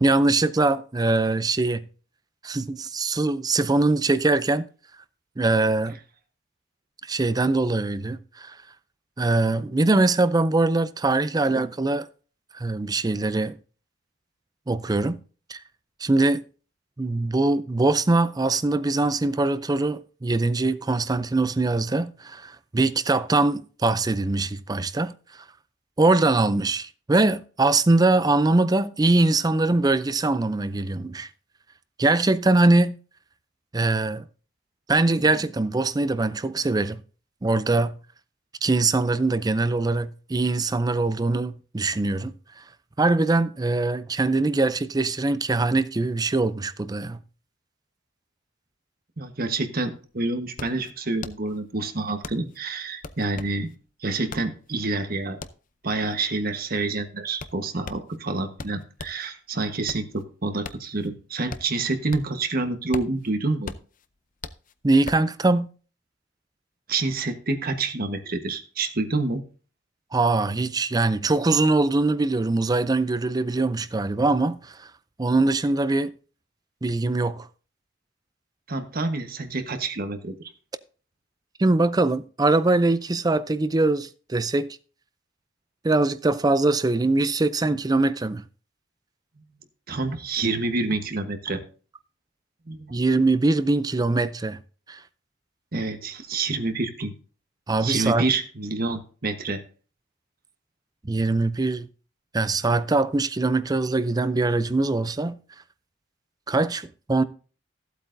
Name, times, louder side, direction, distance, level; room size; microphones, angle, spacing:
voice 1, 0.0-1.8 2.4-4.7 5.4-6.0 7.1-8.6 9.2-12.1 12.5-13.6 14.7-15.2 15.5-15.6 16.0-16.4 17.0-25.1 26.0-31.3 32.0-33.0 33.7-34.2 34.9-37.0 37.4-37.9 38.6-42.3 43.0-47.2 64.8-65.7 70.1-74.9 75.2-76.1 76.8-77.5 81.6-84.8 85.8-88.4 92.9-94.6 94.9-95.0 97.7-98.3 101.1-101.9 102.3-105.4 106.5-107.2, right 2 dB, 20° right, 0.5 m, -22 dB
voice 2, 49.2-53.7 54.0-55.4 55.8-63.7 66.9-69.4 78.7-80.5 89.9-91.6 92.7-93.0 95.7-97.1 97.8-99.6, right 3 dB, 50° right, 1.2 m, -28 dB
sound 1, 49.6-49.7 50.0-59.3 59.7-62.5 62.7-65.3, left 4 dB, 45° left, 0.6 m, -40 dB
14.5 x 8.2 x 2.6 m
head